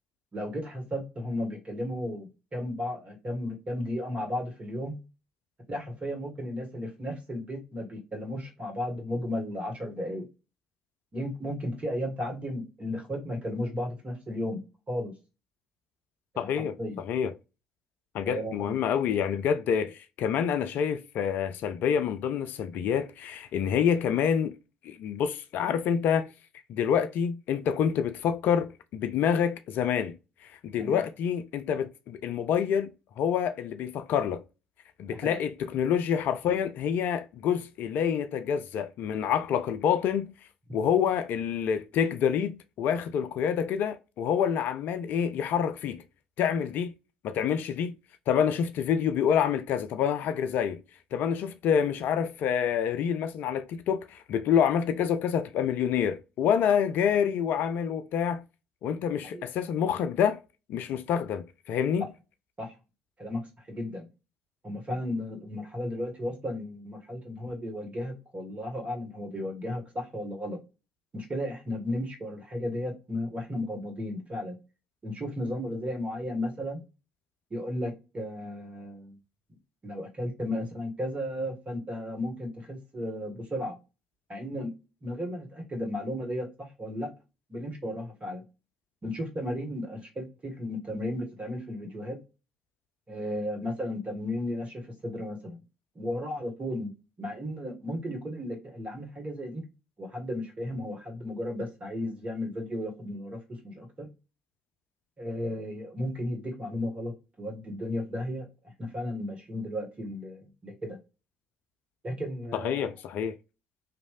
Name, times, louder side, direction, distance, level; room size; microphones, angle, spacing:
voice 1, 0.3-5.0 5.7-10.3 11.1-14.6 14.9-15.1 16.3-17.0 18.2-18.9 30.8-31.0 35.2-35.4 59.3-59.4 62.6-62.7 63.2-63.4 63.7-64.1 64.6-70.6 71.1-74.6 75.0-76.8 77.5-79.2 79.8-83.8 84.3-84.7 85.0-87.1 87.5-88.4 89.0-92.2 93.1-95.6 95.9-96.9 97.2-99.6 100.0-104.1 105.2-111.0 112.0-112.9, left 1 dB, 35° right, 1.7 m, -34 dB
voice 2, 16.4-17.3 18.1-24.5 24.8-26.3 26.7-30.2 30.4-34.4 35.0-40.3 40.7-46.0 46.4-46.9 47.2-47.9 48.3-50.8 51.1-58.4 58.8-60.4 60.7-62.1 112.5-113.3, left 8 dB, 55° left, 0.4 m, -27 dB
3.0 x 2.6 x 2.5 m
hypercardioid pair, 55°, 4 cm